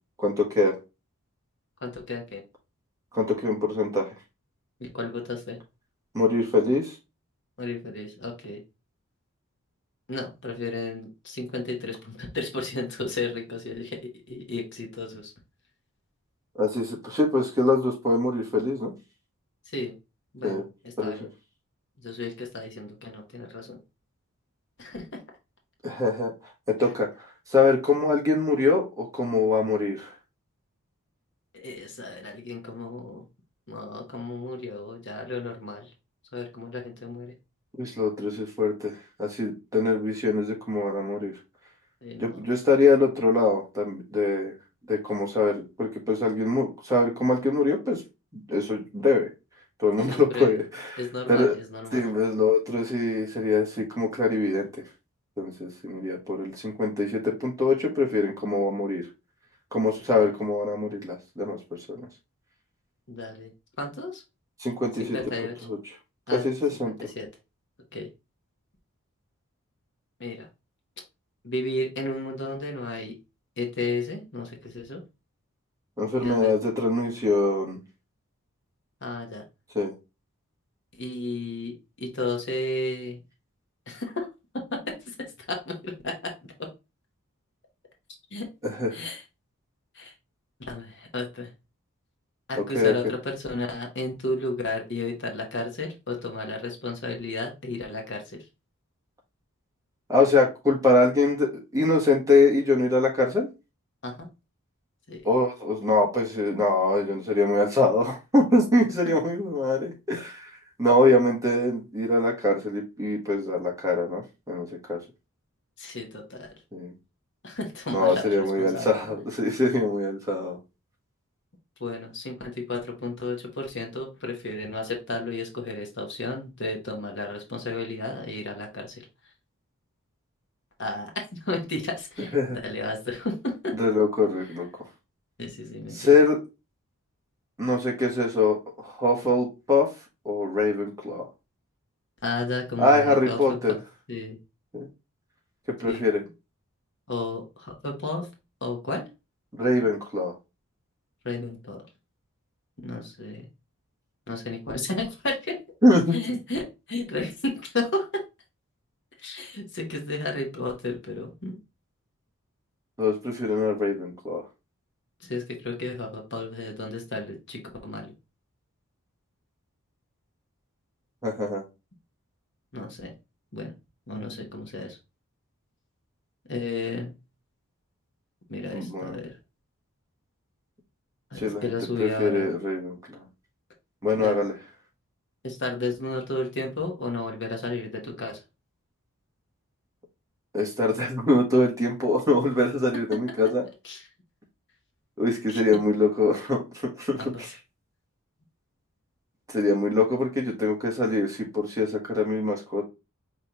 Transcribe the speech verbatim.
¿Cuánto queda? ¿Cuánto queda qué? ¿Cuánto queda un porcentaje? ¿Y cuál votaste? ¿Morir feliz? Morir feliz, ok. No, prefieren cincuenta y tres punto tres por ciento ser ricos y, y- y exitosos. Así se, pues sí, pues que las dos pueden morir feliz, ¿no? Sí, Sí, bueno, está parece. bien. Yo soy el que está diciendo que no tiene razón. Me toca. ¿Saber cómo alguien murió o cómo va a morir? Eh, saber alguien cómo, no, cómo murió, ya lo normal. Saber cómo la gente muere. Pues lo otro sí es fuerte. Así tener visiones de cómo van a morir. Eh, Yo, yo no. estaría al otro lado tam- de, de cómo saber, porque pues alguien mu- saber cómo alguien murió, pues eso debe, todo el Sí, mundo lo siempre puede, es normal, pero es sí, normal. pues lo otro sí sería así como clarividente. Entonces, sí, me iría por el cincuenta y siete punto ocho prefieren cómo va a morir, cómo saber Ok, cómo van a morir las demás personas. dale. ¿Cuántos? cincuenta y siete cincuenta y punto ocho. ocho Ah, casi cincuenta y sesenta. siete Ok, mira. Vivir en un mundo donde no hay E T S, no sé qué es eso. Y Enfermedades donde, de transmisión, ah, ya. sí. Y, y todo se... se está muy raro. Dame otra. Ok, Acusar a ok. otra persona en tu lugar y evitar la cárcel o tomar la responsabilidad de ir a la cárcel. Ah, o sea, culpar a alguien de- inocente y yo no ir a la cárcel. Ajá, O, sí. o- no, pues eh, no, yo no sería muy alzado. Sí, sería muy madre. No, obviamente ir a la cárcel y, y, pues dar la cara, ¿no? En ese caso. Sí, total. Sí. Tomar No, la sería muy alzado. responsabilidad. Sí, sería muy alzado. Bueno, cincuenta y cuatro punto ocho por ciento prefiere no aceptarlo y escoger esta opción de tomar la responsabilidad e ir a la cárcel. Ah, no mentiras. Dale, vas tú. Re loco, re loco. Sí, sí, sí, mentira. Ser, no sé qué es eso, Hufflepuff o Ravenclaw. Ah, ya como Ay, de Harry Potter. Hufflepuff. Sí, ¿Sí? ¿Qué sí. prefiere? O Hufflepuff. ¿O cuál? Ravenclaw. Ravenclaw. No sé. No sé ni cuál sea cuál. Ravenclaw. Sé que es de Harry Potter, pero mm, Todos prefieren a Ravenclaw. sí, es que creo que Hufflepuff es donde está el chico malo. No sé. Bueno, no, no sé cómo sea eso. Eh, mira esto, a Bueno, ver. Ay, sí, es la que la gente subí prefiere ahora. Ravenclaw. Bueno, Dale. hágale. Estar desnudo todo el tiempo o no volver a salir de tu casa. Estar desnudo todo el tiempo o no volver a salir de mi casa. Uy, es que sería muy loco. Ambas. Sería muy loco porque yo tengo que salir sí por sí a sacar a mi mascota.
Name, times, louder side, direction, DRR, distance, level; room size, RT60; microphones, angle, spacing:
voice 1, 0.2-0.8 3.1-4.1 6.1-7.0 16.6-18.9 20.4-20.6 21.0-21.2 25.8-26.3 26.7-30.1 37.8-41.3 42.2-44.5 44.9-48.0 48.3-49.3 49.8-51.5 51.9-54.7 55.4-59.1 59.7-62.1 64.6-65.2 65.7-65.8 66.3-66.9 76.0-77.8 79.7-79.9 88.6-88.9 92.5-92.9 100.1-103.5 105.2-115.0 116.7-116.9 117.9-120.6 132.3-132.6 133.7-134.8 135.9-136.4 137.6-139.9 140.2-141.3 142.8-143.7 144.7-144.9 145.8-146.2 149.5-150.3 155.8-156.2 163.0-164.4 171.2-171.6 178.7-179.2 181.3-181.6 182.0-183.3 184.0-184.5 190.5-193.6 195.2-197.5 199.5-202.8, left 3 dB, 15° right, -1 dB, 1.2 m, -24 dB
voice 2, 1.8-2.4 4.8-5.6 7.6-8.6 10.1-15.3 19.7-20.0 20.3-21.3 22.0-23.8 24.8-25.2 31.5-33.2 33.7-35.9 36.3-37.3 42.0-42.4 50.1-50.5 51.0-52.0 60.2-60.3 63.1-63.5 63.8-64.2 65.1-65.5 66.3-66.4 66.8-67.3 67.9-68.1 70.2-70.5 71.4-73.2 73.6-75.0 76.2-76.5 79.0-79.4 80.9-83.2 83.9-84.3 84.5-86.7 88.3-88.5 88.9-89.2 89.9-90.1 90.6-91.5 92.5-98.4 104.0-104.3 105.1-105.3 109.0-109.1 115.8-116.5 117.4-119.1 121.8-129.0 130.8-132.4 132.6-133.8 135.4-136.1 142.2-143.6 144.1-144.4 145.8-146.1 147.1-148.3 148.6-149.1 151.2-151.8 152.8-153.5 154.3-155.6 156.1-158.2 159.2-161.6 165.2-168.1 172.7-173.1 173.5-173.7 174.1-175.0 176.5-177.1 178.5-179.4 181.3-182.5 184.2-184.4 185.4-188.4 193.8-194.1 195.5-195.6 197.2-197.5, left 2 dB, 55° left, 2 dB, 1.2 m, -33 dB
5.2 x 3.1 x 2.9 m, 0.25 s
head